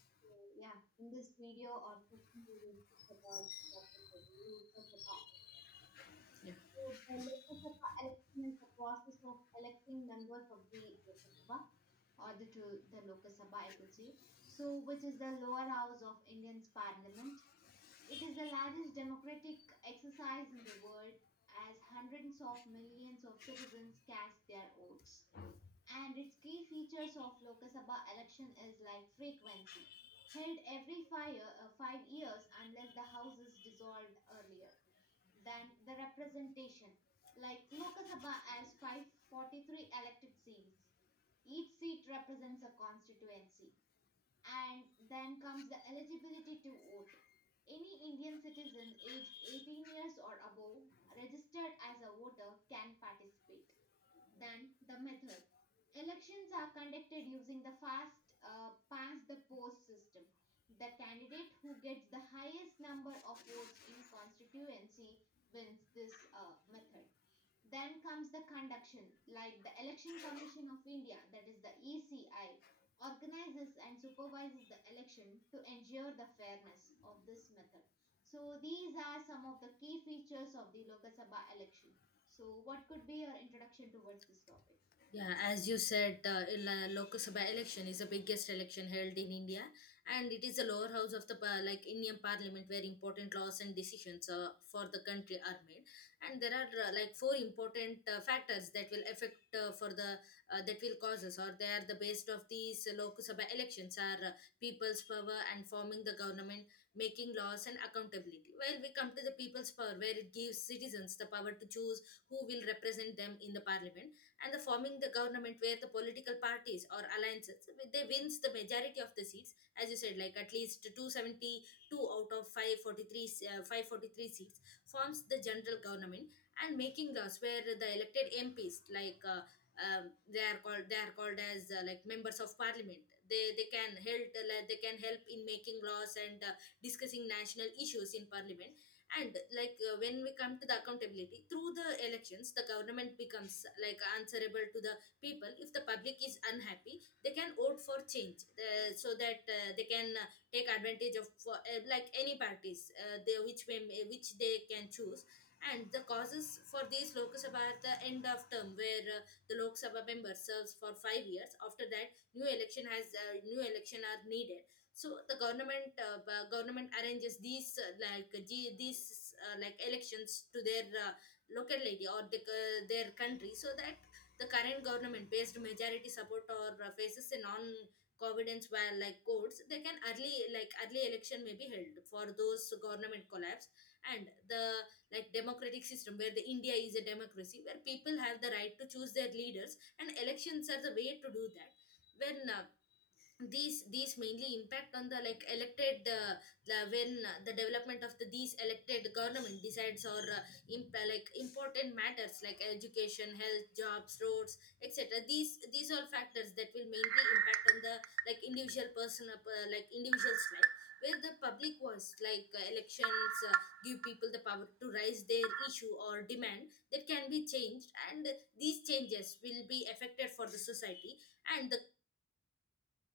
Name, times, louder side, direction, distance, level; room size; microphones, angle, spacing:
voice 1, 0.2-2.7 3.2-3.4 3.7-5.2 6.7-11.1 11.4-11.6 12.2-17.3 18.1-21.1 21.5-25.2 25.9-29.8 30.3-34.7 35.3-36.9 37.3-39.0 39.3-40.7 41.4-43.7 44.4-47.0 47.7-53.1 53.5-53.6 54.3-55.4 55.9-58.1 58.4-60.3 60.7-65.1 65.5-67.0 67.6-72.6 73.0-77.8 78.3-81.9 82.3-84.6, equal, 20° left, 1.3 m, -51 dB
voice 2, 3.3-4.1 5.0-5.2 5.5-6.8 11.4-11.5 14.4-14.6 17.8-18.3 23.4-23.7 25.3-25.6 27.0-27.1 29.5-30.4 37.2-37.3 37.7-37.9 47.1-47.2 48.8-49.7 54.1-54.3 63.5-63.7 64.1-64.2 70.1-70.5 85.0-106.6 106.9-119.4 119.8-126.3 126.6-164.6 165.0-177.9 178.2-191.7 192.2-192.7 193.4-210.7 211.0-221.8, left 6 dB, 50° left, 0.4 m, -42 dB
sound 1, 206.9-208.7 209.2-209.3 210.1-211.2 211.6-211.7 213.0-214.1 214.5-214.6 215.4-215.7, right 10 dB, 85° right, 0.3 m, -34 dB
6.4 x 5.5 x 3.4 m
head